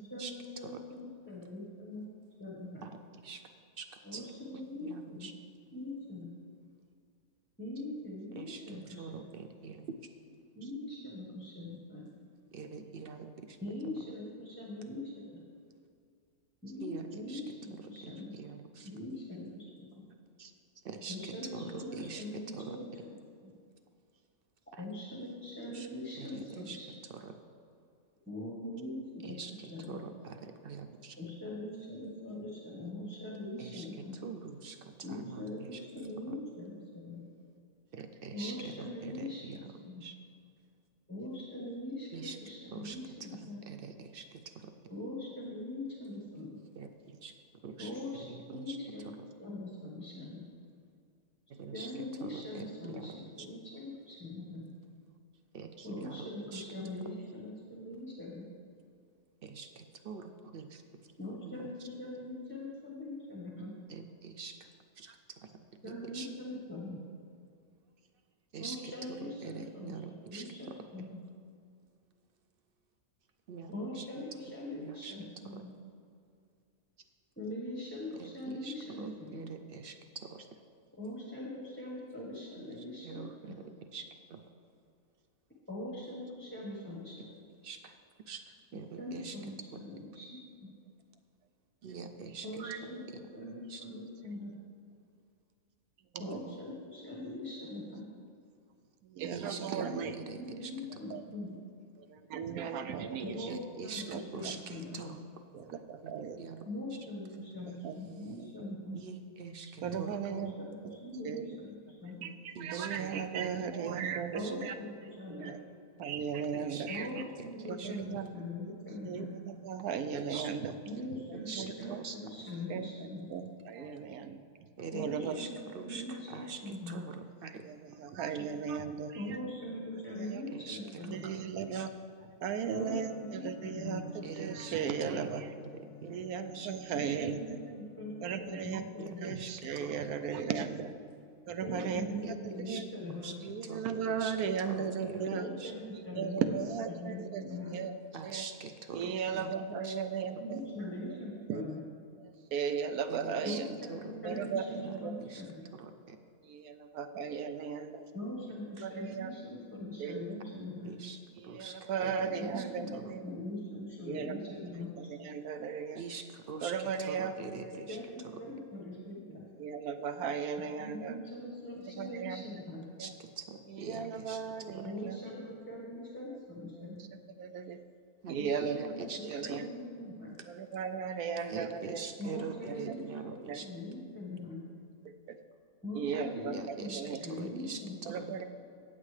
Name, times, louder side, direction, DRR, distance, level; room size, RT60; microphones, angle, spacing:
voice 1, 0.0-2.1 2.4-2.9 4.0-5.3 5.7-6.3 7.6-9.2 10.5-12.1 13.6-15.4 16.6-18.4 18.8-20.0 21.1-23.1 23.4-23.5 24.8-26.9 28.3-30.0 31.2-34.2 35.0-37.2 38.3-40.0 41.1-43.6 44.9-46.6 47.8-49.1 49.4-50.4 51.7-54.7 55.8-58.4 61.2-63.8 65.8-67.0 68.6-71.2 73.7-75.7 77.4-79.4 81.0-83.6 85.7-87.3 89.0-90.7 92.4-93.0 93.3-94.5 96.2-98.1 99.8-100.0 100.3-101.5 103.2-105.1 106.6-109.0 110.3-112.3 114.3-115.5 116.9-119.3 120.9-123.3 124.9-127.0 129.1-131.2 132.6-134.0 136.9-139.3 141.6-143.3 145.3-146.4 146.9-147.7 150.4-151.8 153.4-155.6 158.1-161.0 162.4-162.9 163.2-165.1 167.9-169.5 170.8-172.8 174.8-177.1 178.3-178.9 179.2-180.4 182.2-183.3 183.6-184.6 185.8-188.4, left 1 dB, 10° left, -4 dB, 1.1 m, -42 dB
voice 2, 2.8-3.4 3.8-4.2 4.8-5.3 8.4-9.9 10.6-10.7 12.5-13.6 16.8-17.4 17.7-18.9 20.1-20.5 20.8-22.8 24.7-24.8 25.7-25.9 26.2-26.8 27.1-27.4 29.2-31.2 33.6-35.8 36.3-36.4 37.9-39.6 40.0-40.1 42.1-42.4 42.7-44.7 46.8-47.4 47.6-47.9 48.3-48.8 51.5-51.9 52.2-53.1 53.4-53.5 55.5-56.7 59.4-60.8 61.4-61.9 63.9-64.7 65.0-65.5 66.0-66.3 68.5-70.5 73.5-74.1 74.8-75.2 75.5-75.6 78.2-80.5 82.6-84.4 87.6-88.0 88.3-89.4 91.8-92.6 93.1-93.3 93.7-93.9 99.3-100.7 103.5-105.2 106.0-106.6 108.9-110.2 112.5-114.0 114.4-114.5 116.5-117.5 117.8-117.9 120.2-120.5 121.0-122.2 124.8-128.1 128.4-128.5 130.5-131.9 134.2-134.8 135.1-136.2 136.5-136.7 139.0-140.0 142.2-142.8 143.2-144.4 144.6-145.2 145.6-145.7 148.1-149.5 149.8-150.0 153.1-153.6 153.9-155.5 155.7-156.2 158.8-158.9 160.8-162.7 162.9-163.4 165.9-168.0 173.0-174.4 174.7-174.9 178.2-179.6 181.5-183.7 186.1-186.2 186.5-188.3, right 5 dB, 60° right, 7 dB, 0.6 m, -45 dB
voice 3, 96.1-96.6 99.0-100.2 101.1-101.2 102.0-103.6 104.1-104.2 105.5-106.4 107.8-108.5 109.8-110.5 110.8-111.0 111.2-111.4 112.2-114.8 115.3-115.6 116.0-117.2 117.7-118.3 119.0-120.7 121.4-122.0 122.7-122.9 123.3-124.7 125.0-125.4 127.5-129.4 130.1-130.4 131.1-131.9 132.2-135.5 136.0-137.6 138.2-138.8 139.2-140.9 141.5-142.8 143.4-145.5 146.1-148.0 148.2-148.5 148.9-150.6 151.1-151.2 151.5-151.7 152.2-153.7 154.2-155.1 156.4-158.0 158.8-159.3 159.7-160.4 161.4-163.2 164.0-164.4 164.8-166.0 166.6-167.9 169.6-171.2 171.8-172.4 173.0-173.1 173.7-175.2 177.0-177.1 177.4-177.8 178.3-178.9 179.2-179.7 180.5-182.0 182.7-183.0 183.4-183.6 185.0-185.4 186.0-187.5 188.1-188.4, right 7 dB, 85° right, 9 dB, 1.1 m, -37 dB
sound 1, 132.7-138.4, left 2 dB, 65° left, 0.9 m, -53 dB
17.0 x 7.3 x 3.3 m, 2.3 s
omnidirectional pair, 1.5 m